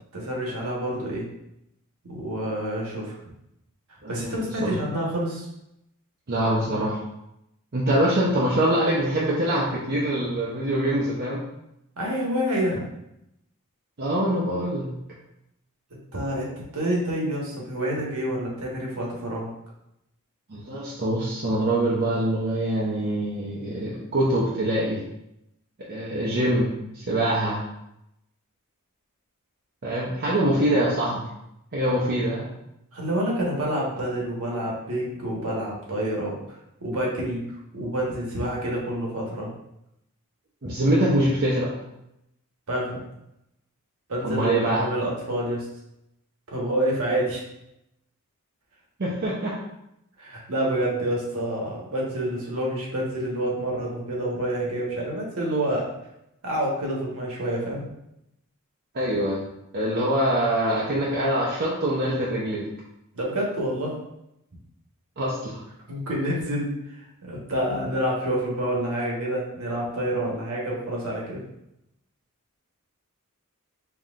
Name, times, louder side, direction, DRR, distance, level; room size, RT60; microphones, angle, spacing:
voice 1, 0.1-1.3 2.0-3.2 4.1-5.5 12.0-12.8 16.1-16.5 16.7-19.5 32.9-37.4 37.7-39.5 42.7-43.0 44.1-45.7 46.5-47.4 50.2-55.9 56.4-57.8 63.1-63.9 65.9-71.4, right 1 dB, 70° right, -3 dB, 1.2 m, -28 dB
voice 2, 6.3-7.0 7.7-11.4 14.0-14.9 20.5-25.0 25.9-26.7 26.9-27.6 29.8-31.3 31.7-32.5 40.6-41.7 44.2-44.8 49.0-49.5 58.9-59.4 59.7-62.7 65.2-65.6, right 1 dB, 50° right, -5 dB, 0.7 m, -24 dB
5.5 x 3.0 x 2.5 m, 0.83 s
head